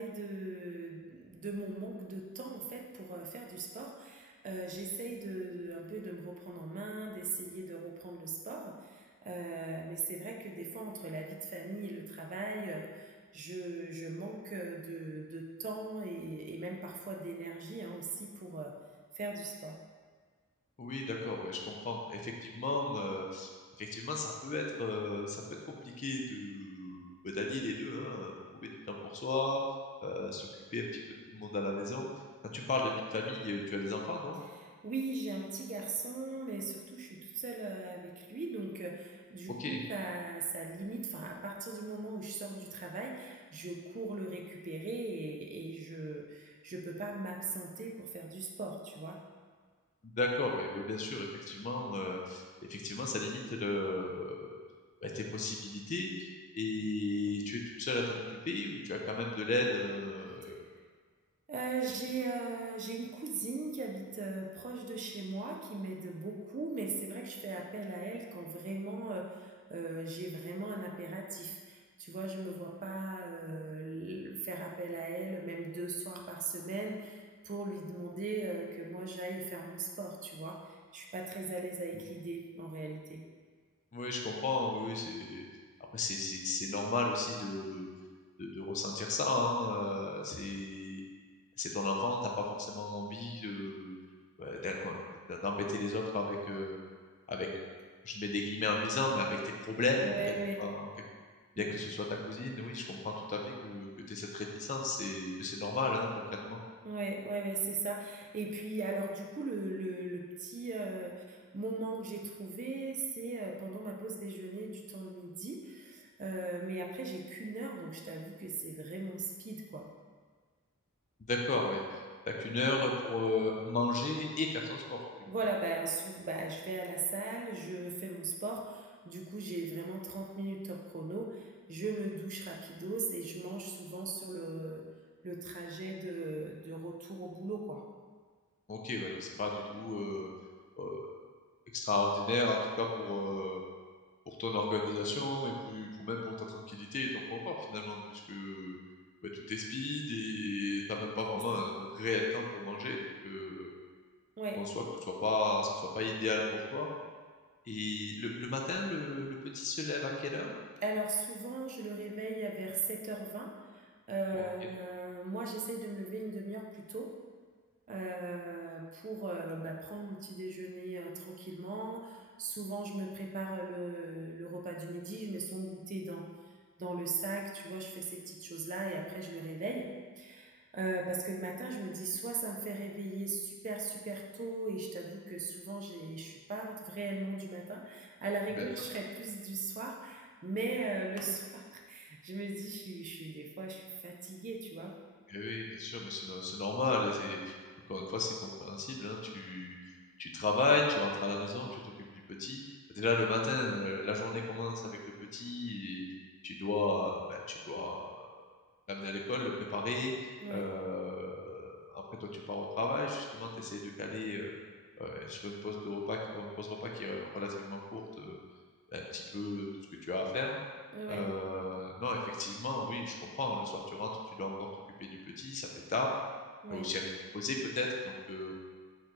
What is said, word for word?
de, de mon manque de temps en fait pour euh, faire du sport. Euh, j'essaye de, un peu de me reprendre en main, d'essayer de reprendre le sport. Euh, mais c'est vrai que des fois, entre la vie de famille et le travail, je, je manque de, de temps et, et même parfois d'énergie hein, aussi pour euh, faire du sport. Oui, d'accord, ouais, je comprends. Effectivement, heu, effectivement, ça peut être, heu, ça peut être compliqué de, bah, d'allier les deux, hein, trouver du temps pour soi, heu, s'occuper un petit peu de tout le monde à la maison. Quand tu parles de vie de famille, heu, tu as des enfants, non? Oui, j'ai un petit garçon, mais surtout je suis toute seule euh, avec lui, donc euh, du coup OK, ça, ça limite, enfin à partir du moment où je sors du travail, je cours le récupérer et, et je je peux pas m'absenter pour faire du sport, tu vois. d'accord, oui, oui, bien sûr, effectivement, heu, effectivement, ça limite le bah, tes possibilités et tu es toute seule à t'en occuper ou tu as quand même de l'aide, heu? Heu, j'ai, heu, j'ai une cousine qui habite, heu, proche de chez moi, qui m'aide beaucoup, mais c'est vrai que je fais appel à elle quand vraiment, heu heu, j'ai vraiment un impératif. Tu vois? Je ne me vois pas, heu, l faire appel à elle, même deux soirs par semaine pour lui demander, heu, que moi j'aille faire mon sport, tu vois? Je suis pas très à l'aise avec l'idée, en réalité. Oui, je comprends, oui, oui, c'est après c'est c'est c'est normal aussi de de de ressentir ça, hein, heu, c'est c'est ton enfant, tu as pas forcément envie de, bah, d'inco d'embêter les autres avec, heu, avec je mets des guillemets en le disant, mais avec tes problèmes, Ouais, quelque ouais. part, quelque bien que ce soit ta cousine, oui, je comprends tout à fait que que tu aies cette réticence, c'est beh, c'est normal, hein, concrètement. Ouais, ouais, ouais, c'est ça. Et puis alors du coup, le le le petit, heu, moment que j'ai trouvé, c'est, heu, pendant ma pause déjeuner du temps de midi. Heu, mais après j'ai qu'une heure, donc je t'avoue que c'est vraiment speed, quoi. D'accord, ouais. Tu as qu'une heure pour, heu, manger et faire ton sport, du coup? Voilà, bah, sur bah, je vais à la salle, je fais mon sport. Du coup, j'ai vraiment trente minutes top chrono. Je me douche rapidos et je mange souvent sur le le trajet de de retour au boulot, quoi. OK, ouais, donc c'est pas du tout, heu heu, extraordinaire, en tout cas pour, heu, pour ton organisation et puis pour même pour ta tranquillité et ton confort finalement puisque, bah, tout est speed et tu as même pas C'est vraiment ça. un réel temps pour manger donc heu, je Ouais. conçois que ce soit pas ce soit pas idéal pour toi et le le matin, le le petit se lève à quelle heure? Alors souvent, je le réveille vers sept heures vingt. OK, Heu, moi, j'essaye de me lever une demi heure plus tôt, heu, pour, heu, bah, prendre mon petit déjeuner, heu, tranquillement. Souvent, je me prépare le le repas du midi, je mets son goûter dans dans le sac, tu vois? Je fais ces petites choses-là et après je le réveille. Heu, parce que le matin, je me dis: «Soit ça me fait réveiller super, super tôt» et je t'avoue que souvent j'ai je suis pas vraiment du matin. À la rigueur, je d'accord. serais plus du soir, mais heu, le soir, je me dis: «Je suis je suis des fois, je suis fatiguée», tu vois? Eh oui, bien sûr, mais c'est no c'est normal et c'est encore une fois, c'est compréhensible, hein. Tu tu travailles, tu rentres à la maison, tu t'occupes du petit. Déjà le matin, heu, la journée commence avec le petit et tu dois, bah, tu dois l'amener à l'école, le préparer. Ouais, Heu, après toi, tu pars au travail, justement, tu essayes de caler, heu heu, sur une pause de repas qui une pause repas qui est relativement courte, heu, bah, un petit peu tout ce que tu as à faire. ouais, Heu, non, effectivement, oui, je comprends. Le soir, tu rentres, tu dois encore t'occuper du petit, ça fait tard. Tu as ouais. aussi envie de te poser peut-être, donc heu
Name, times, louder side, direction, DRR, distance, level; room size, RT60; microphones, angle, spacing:
voice 1, 0.0-18.7 19.2-19.8 34.8-49.2 61.5-83.2 100.0-100.6 101.6-101.7 106.8-119.9 125.3-134.8 135.2-137.8 151.3-151.4 154.4-154.6 160.8-167.1 167.9-176.2 176.8-179.9 180.2-194.9 210.4-210.7 220.9-221.3 226.6-226.9, right 3 dB, 35° right, 1 dB, 0.4 m, -39 dB
voice 2, 20.8-23.5 23.8-25.4 25.7-29.6 30.0-31.0 31.3-32.1 32.5-34.4 39.6-39.8 50.0-52.4 52.7-54.6 55.0-60.7 81.9-82.0 83.9-85.5 85.9-87.9 88.4-91.0 91.6-92.3 92.6-93.9 94.4-96.8 97.3-97.5 98.0-100.9 101.6-106.1 106.5-106.6 121.3-121.8 122.3-125.0 138.7-140.3 140.8-141.1 141.7-143.6 144.3-148.8 149.3-153.7 154.6-155.7 155.9-156.4 156.7-156.9 157.7-160.5 164.4-164.5 195.3-197.6 197.9-199.8 200.2-202.6 202.9-205.0 205.3-206.0 206.4-208.1 208.9-210.1 210.5-214.5 215.0-218.4 218.9-219.7 220.1-220.6 221.1-223.7 224.0-224.5 225.0-225.1 225.4-226.1 226.7-228.5, left 2 dB, 35° left, 1 dB, 0.4 m, -35 dB
4.4 x 3.0 x 3.9 m, 1.5 s
head